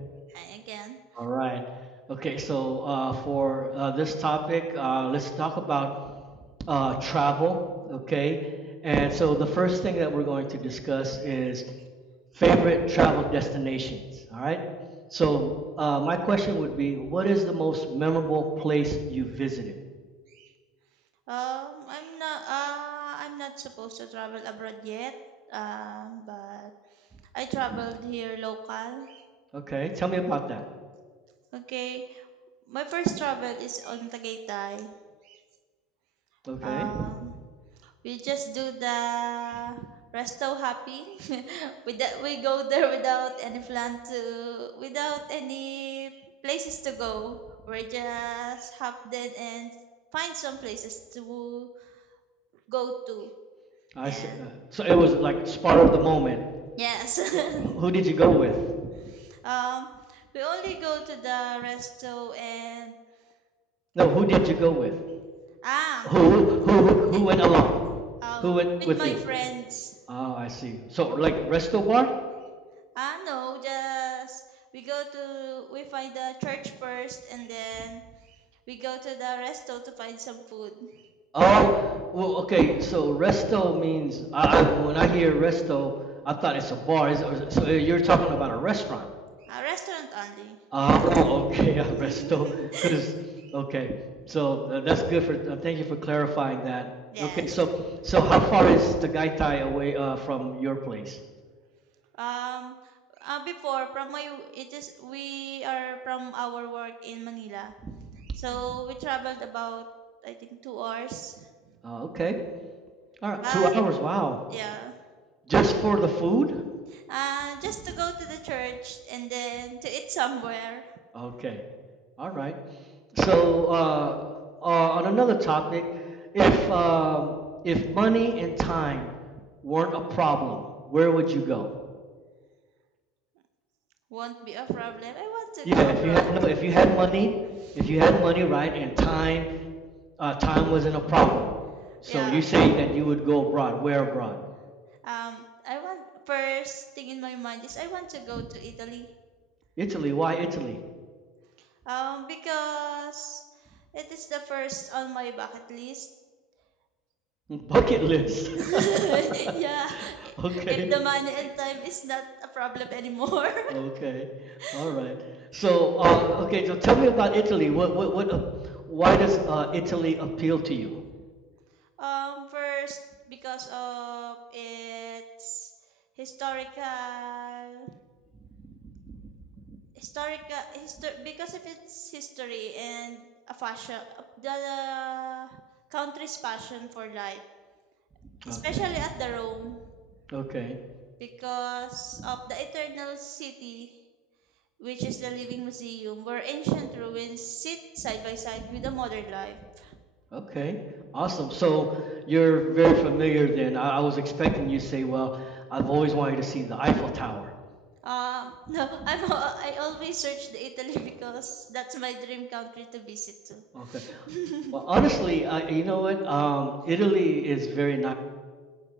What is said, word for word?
Hi again. All right. Okay, so uh, for uh, this topic, uh, let's talk about uh, travel. Okay, and so the first thing that we're going to discuss is favorite travel destinations. All right. So uh, my question would be, what is the most memorable place you visited? Um, I'm not. Uh, I'm not supposed to travel abroad yet. Um, but I traveled here local. Okay, tell me about that. Okay, my first travel is on Tagaytay. Okay. Um, we just do the resto hopping. we that we go there without any plan to, without any places to go. We just hop then and find some places to go to. I see. And Uh, so it was like spur of the moment. yes. Wh- Who did you go with? um, we only go to the resto and No, who did you go with? ah Who who who went along? Who um went with with my you? friends. Oh, I see. So like resto bar? Ah no, just we go to we find the church first and then we go to the resto to find some food. Oh, well, okay. So resto means I, I when I hear resto, I thought it's a bar. Is it, so you're talking about a restaurant? A restaurant only. Oh, okay, a resto. Cause okay, so uh, that's good for. Uh, thank you for clarifying that. Okay, Yes. so so how far is Tagaytay away uh, from your place? Um uh, before from my it is we are from our work in Manila. So we traveled about I think two hours. Uh, okay, all right, two But hours. Wow, yeah. just for the food? Uh just to go to the church and then to eat somewhere. Okay, all right. So uh, uh, on another topic, if um, if money and time weren't a problem, where would you go? Won't be a problem. I want to Yeah, go if you had no, abroad. if you had money, if you had money, right, and time, uh, time wasn't a problem. So you Yeah. say that you would go abroad. Where abroad? Um I want first thing in my mind is I want to go to Italy. Italy. Why Italy? Um because it is the first on my bucket list. Bucket list. Yeah, if Okay. the money and time is not a problem anymore. Okay. All right. So, uh, okay. So, tell me about Italy. What, what, what? Uh, why does uh, Italy appeal to you? Um, first because of its historical, historical, histor because of its history and a fashion, uh, the country's passion for life, Okay. especially at the Rome, Okay. because of the Eternal City, which is the living museum where ancient ruins sit side by side with the modern life. Okay. Awesome. So, you're very familiar then. I, I was expecting you to say, well, I've always wanted to see the Eiffel Tower. Um, no, I'm al- I always search the Italy because that's my dream country to visit to. Okay. Well, honestly, uh, you know what? Um, Italy is very nice.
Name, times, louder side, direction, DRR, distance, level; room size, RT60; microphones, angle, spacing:
voice 1, 0.3-1.0 20.3-20.5 21.3-25.1 25.5-26.7 27.3-29.2 31.5-32.3 32.7-34.9 35.2-35.4 36.6-37.3 37.8-39.9 40.1-47.4 47.7-49.7 50.1-51.9 52.7-53.3 54.0-54.4 56.8-57.8 59.0-62.9 65.6-66.1 68.2-68.5 68.8-69.9 72.9-74.4 74.7-78.0 78.3-78.4 78.7-81.1 89.4-91.0 91.9-93.0 93.4-93.6 97.1-97.4 102.2-107.7 108.2-109.8 110.2-111.4 113.4-113.7 114.5-114.9 116.9-120.9 134.1-136.3 136.7-137.0 137.7-137.8 142.1-142.4 145.0-149.1 151.9-153.4 153.9-156.1 158.5-164.0 164.6-165.0 165.6-165.7 172.0-173.0 173.3-175.7 176.2-177.9 180.0-185.6 185.9-187.4 188.5-189.8 191.2-193.9 194.8-200.0 208.0-214.8, right 11 dB, 70° right, 9 dB, 0.9 m, -33 dB
voice 2, 1.2-1.6 2.1-5.9 6.7-7.6 7.9-8.4 8.8-11.6 12.4-14.0 14.3-14.6 15.1-15.5 15.8-19.7 29.5-30.6 36.4-37.1 54.0-56.4 57.3-58.7 64.0-64.9 66.0-67.7 68.4-69.2 70.1-72.1 81.3-85.9 86.2-89.1 90.7-92.5 92.8-93.0 93.5-93.9 94.3-96.9 97.2-97.7 98.0-101.2 111.8-112.4 113.2-114.4 115.5-116.6 121.1-121.6 122.2-122.6 123.1-124.3 124.6-126.0 126.3-127.3 127.6-129.1 129.6-131.7 135.6-137.3 137.7-139.5 140.2-141.6 142.0-144.4 148.4-148.5 149.8-150.8 157.5-158.8 159.9-160.0 160.4-160.9 163.7-164.3 164.7-165.1 165.5-168.4 168.9-170.9 188.4-188.8 190.3-190.8 200.3-200.8 201.1-207.5 213.7-214.2 214.7-218.1, right 3 dB, 25° right, 5 dB, 2.4 m, -24 dB
17.0 x 14.5 x 5.6 m, 1.5 s
supercardioid pair, 115°, 0 cm